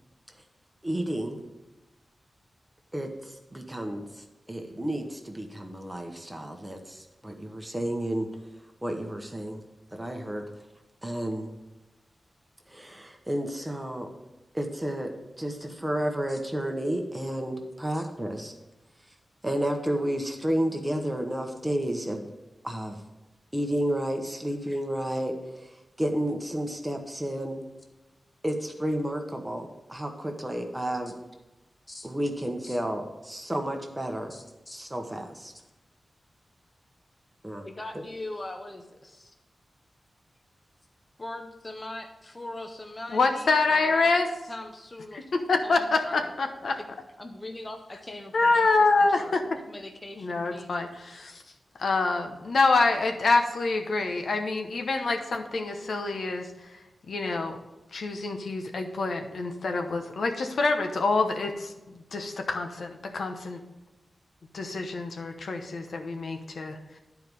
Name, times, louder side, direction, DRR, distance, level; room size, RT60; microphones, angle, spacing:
voice 1, 0.8-1.4 2.9-8.3 8.8-9.6 9.9-10.5 11.0-11.5 12.7-14.1 14.5-18.5 19.4-22.3 22.6-23.0 23.5-27.6 28.4-31.2 32.0-34.3 34.7-35.5 37.4-37.7, right 1 dB, 10° right, 4 dB, 1.1 m, -31 dB
voice 2, 34.3-34.8 37.6-39.3 41.2-44.2 44.5-45.3 45.6-46.3 47.2-48.7 48.9-50.7, left 1 dB, 25° left, 4 dB, 0.7 m, -41 dB
voice 3, 43.1-44.3 45.1-46.8 48.3-49.4 50.2-51.4 51.8-56.8 57.1-57.6 57.9-63.6 64.5-66.8, left 3 dB, 75° left, 4 dB, 0.9 m, -26 dB
10.5 x 4.7 x 5.4 m, 1.1 s
wide cardioid pair, 105°, 0 cm